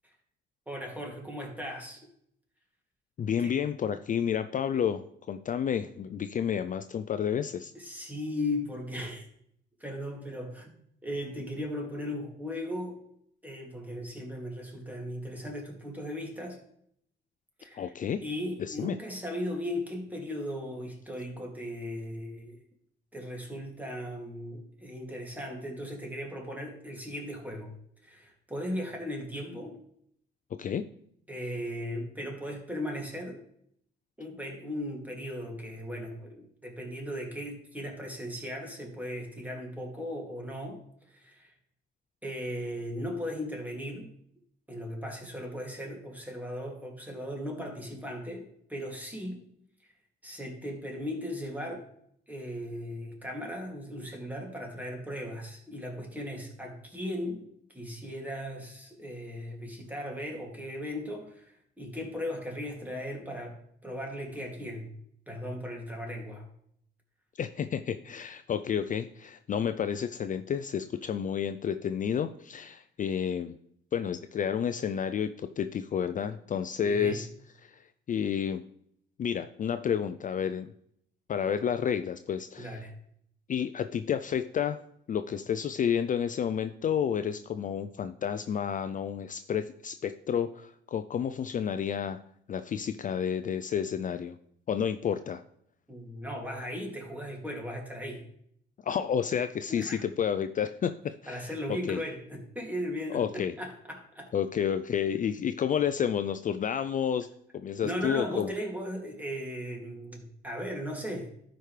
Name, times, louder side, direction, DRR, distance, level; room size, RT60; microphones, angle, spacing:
voice 1, 0.7-2.0 3.4-3.6 7.7-9.3 9.8-10.7 11.0-13.0 13.4-16.6 17.6-17.9 18.2-22.6 23.1-27.8 28.0-29.8 31.3-33.4 34.2-40.8 41.1-41.5 42.2-44.1 44.7-49.4 49.8-49.9 50.2-51.9 52.3-57.5 57.7-64.9 65.3-66.5 76.8-77.2 82.6-83.0 95.9-98.3 99.7-100.0 101.3-104.3 107.8-111.3, equal, 10° right, 0 dB, 2.4 m, -37 dB
voice 2, 3.2-5.0 5.3-7.7 17.7-18.2 18.6-19.0 30.6-30.8 67.4-73.6 73.9-77.3 77.6-77.8 78.1-78.6 79.2-80.7 81.3-82.7 83.5-84.8 85.1-92.2 92.5-94.4 94.7-95.4 98.8-101.5 101.9-102.0 103.1-103.5 104.3-107.3 107.5-108.5, left 8 dB, 40° left, 10 dB, 0.4 m, -30 dB
12.0 x 5.1 x 3.2 m, 0.70 s
cardioid pair, 90°, 20 cm